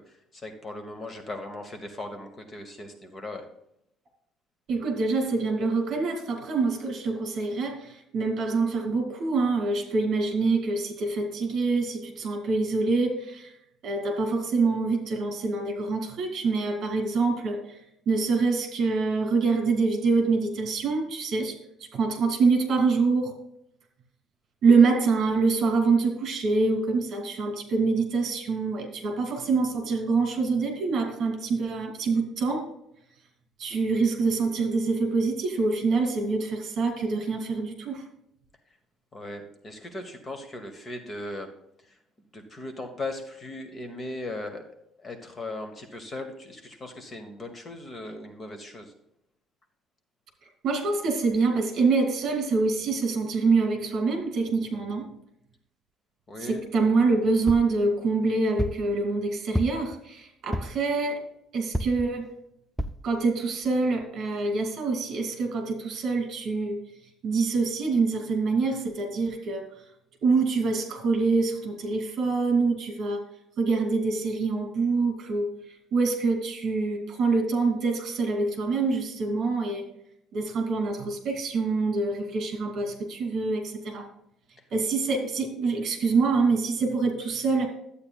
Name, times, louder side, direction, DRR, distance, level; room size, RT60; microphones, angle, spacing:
voice 1, 0.0-3.5 39.1-41.5 41.9-42.0 42.3-44.6 45.0-48.9 56.3-56.6, left 2 dB, 25° left, 6 dB, 1.0 m, -38 dB
voice 2, 4.7-13.5 13.8-17.8 18.1-21.5 21.9-23.3 24.6-32.6 33.6-38.0 50.6-55.0 56.4-61.2 61.5-62.3 63.0-66.8 67.2-69.6 70.2-73.3 73.6-75.5 75.9-79.8 80.3-84.0 84.7-87.7, right 4 dB, 45° right, 2 dB, 2.3 m, -25 dB
Hitting some one or beating or impact sound, 57.5-57.8 58.6-58.9 59.5-60.0 60.5-60.9 61.7-62.1 62.8-63.1 63.6-63.7 64.0-64.1, equal, 5° right, 0.3 m, -30 dB
12.0 x 8.5 x 2.3 m, 0.78 s
cardioid pair, 160°, 0 cm